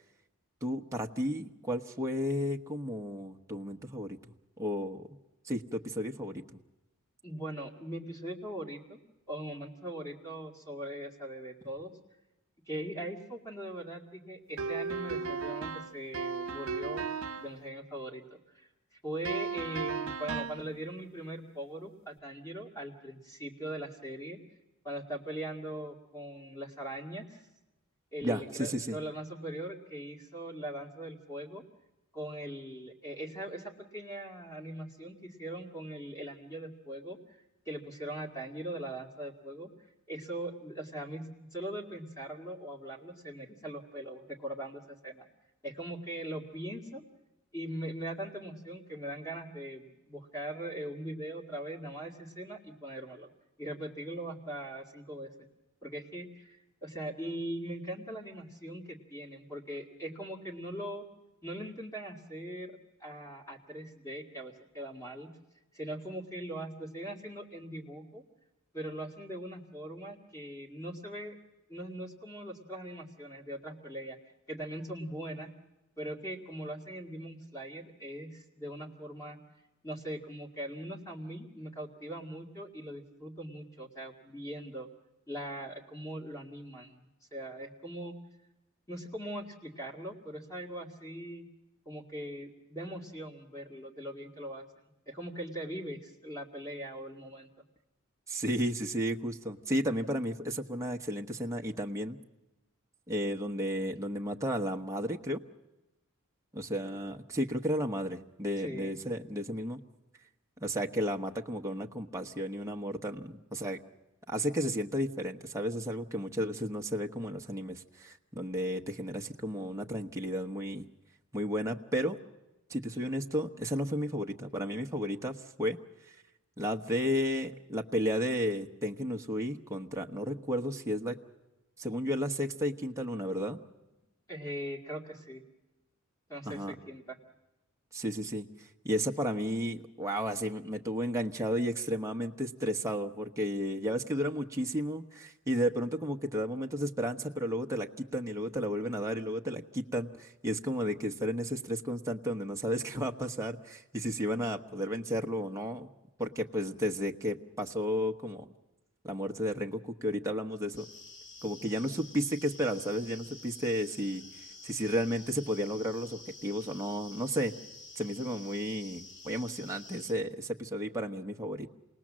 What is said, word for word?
Tú, para ti, ¿cuál fue como tu momento favorito? O, sí, tu episodio favorito. Bueno, mi episodio favorito, o momento favorito sobre, o sea, de, de todos, que ahí ahí fue cuando de verdad dije, este anime definitivamente se volvió de mis animes favoritos. Fue en- bueno, cuando le dieron el primer power-up a Tanjiro al principio de la serie, cuando está peleando con las arañas, el, Ya, sí, sí, creo, la sí. más superior que hizo la danza del fuego con el, eh, esa, esa pequeña animación que hicieron con el, el anillo de fuego que le pusieron a Tanjiro de la danza de fuego, eso, o sea, a mí solo de pensarlo o hablarlo se me erizan los pelos recordando esa escena. Es como que lo pienso y me, me da tanta emoción que me dan ganas de buscar eh, un video otra vez, nada más de esa escena y ponérmelo y repetirlo hasta cinco veces. Porque es que, o sea, y me encanta la animación que tienen, porque es como que no lo no lo intentan hacer a, a tres D, que a veces queda mal, sino como que lo, ha- lo siguen haciendo en dibujo, pero lo hacen de una forma que no se ve, no, no es como las otras animaciones de otras peleas, que también son buenas, pero es que como lo hacen en Demon Slayer, es de una forma, no sé, como que al menos a mí me cautiva mucho y lo disfruto mucho, o sea, viendo la, cómo lo animan. O sea, es como no sé cómo explicarlo, pero es algo así como que de emoción verlo, de lo bien que lo hacen. Es como que él te vives la pelea o el momento. Sí, sí, sí, justo. Sí, también para mí esa fue una excelente escena y también eh, donde, donde mata a la madre, creo. O sea, sí, creo que era la madre de, de Sí, ese, de ese mismo. O sea, que la mata como con una compasión y un amor tan, o sea, hace que se sienta diferente, ¿sabes? Es algo que muchas veces no se ve como en los animes, donde te genera así como una tranquilidad muy, muy buena, pero si te soy honesto, esa no fue mi favorita. Para mí mi favorita fue la de la pelea de Tengen Uzui contra, no recuerdo si es la, según yo es la sexta y quinta luna, ¿verdad? eh, creo que sí. Son sexta y Ajá. quinta. Sí, sí, sí. Y esa para mí, wow, así me tuvo enganchado y extremadamente estresado, porque ya ves que dura muchísimo y de pronto como que te da momentos de esperanza, pero luego te la quitan y luego te la vuelven a dar y luego te la quitan. Y es como de que estar en ese estrés constante donde no sabes qué va a pasar y si se iban a poder vencerlo o no, porque pues desde que pasó como la muerte de Rengoku, que ahorita hablamos de eso, como que ya no supiste qué esperar, ¿sabes? Ya no supiste si, si, si realmente se podían lograr los objetivos o no, no sé. Se me hizo como muy, muy emocionante ese, ese episodio y para mí es mi favorito.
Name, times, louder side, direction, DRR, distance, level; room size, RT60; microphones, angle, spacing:
voice 1, 0.6-4.3 4.6-5.1 5.4-6.6 28.2-29.0 98.3-102.2 103.1-105.4 106.5-109.8 110.6-113.8 114.3-120.8 121.3-122.2 122.7-125.8 126.6-131.2 131.8-133.6 136.4-136.7 137.9-155.9 156.2-158.5 159.0-160.9 161.4-167.5 168.0-171.7, equal, 15° right, 1 dB, 1.0 m, -33 dB
voice 2, 7.2-9.0 9.3-11.9 12.7-17.0 17.4-24.4 24.8-27.5 28.1-31.6 32.1-37.4 37.7-39.7 40.1-45.3 45.6-47.0 47.5-53.3 53.6-55.3 55.8-61.0 61.4-65.3 65.7-68.2 68.7-71.4 71.7-74.2 74.5-75.5 76.0-79.4 79.8-84.9 85.3-88.2 88.9-91.5 91.9-97.5 108.6-109.0 134.3-135.4 136.3-137.2, right 1 dB, 15° left, 0 dB, 2.2 m, -41 dB
sound 1, 14.6-17.6 19.2-20.7, right 5 dB, 90° right, 1.1 m, -35 dB
sound 2, 160.7-170.1, left 3 dB, 60° left, 5.0 m, -50 dB
28.0 x 19.5 x 7.5 m, 1.0 s
head